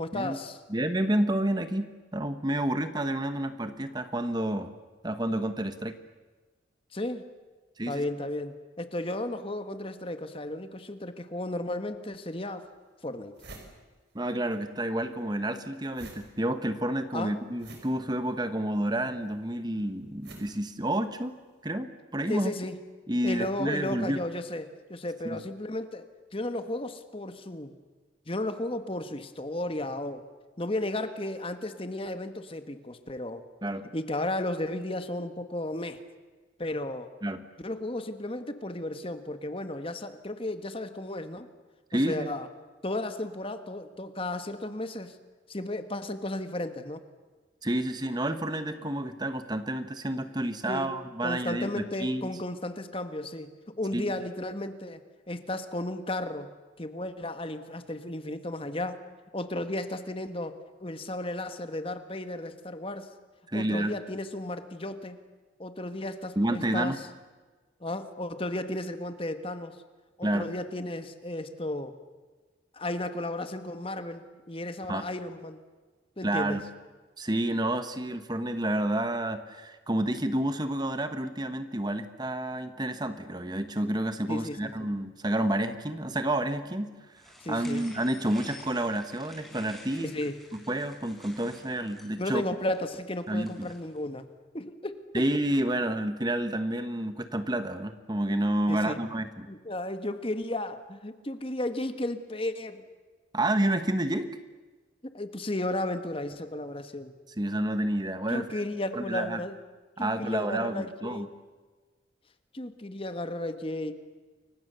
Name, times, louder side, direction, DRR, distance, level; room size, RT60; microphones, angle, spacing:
voice 1, 0.0-0.6 6.9-7.3 7.8-12.7 13.0-13.3 17.1-17.4 22.3-22.8 23.2-27.7 28.3-30.3 30.6-33.4 33.9-36.0 36.6-37.1 37.6-41.5 41.9-42.5 42.8-45.2 45.5-47.0 50.7-50.9 51.2-56.5 56.8-59.0 59.3-63.1 63.5-65.2 65.6-67.0 67.8-69.8 70.2-71.9 72.7-75.6 76.2-76.6 84.3-84.7 87.4-87.8 90.0-90.4 92.2-94.3 94.5-95.3 98.7-99.1 99.5-102.8 105.0-107.1 108.3-109.6 110.0-111.3 112.5-113.9, left 1 dB, 30° left, 9 dB, 1.5 m, -34 dB
voice 2, 0.7-1.9 2.1-4.7 5.0-6.0 7.8-8.0 14.1-21.3 21.6-22.5 23.1-24.2 25.2-25.4 33.6-33.9 37.2-37.4 41.9-42.3 47.6-52.3 53.9-54.1 63.5-63.9 66.4-67.0 70.2-70.5 74.9-75.0 76.2-76.6 77.2-90.2 90.7-92.4 93.3-93.7 95.1-99.5 103.3-104.4 107.4-108.6 108.9-109.4 110.0-111.3, right 1 dB, 20° right, 10 dB, 1.2 m, -29 dB
Grabbing tissues, 12.1-12.2 12.7-12.8 13.0-14.6 14.9-21.4, right 2 dB, 60° right, 5.3 m, -51 dB
sound 1, 87.2-94.0, left 1 dB, ahead, 4.9 m, -51 dB
29.5 x 24.0 x 6.9 m, 1.3 s
head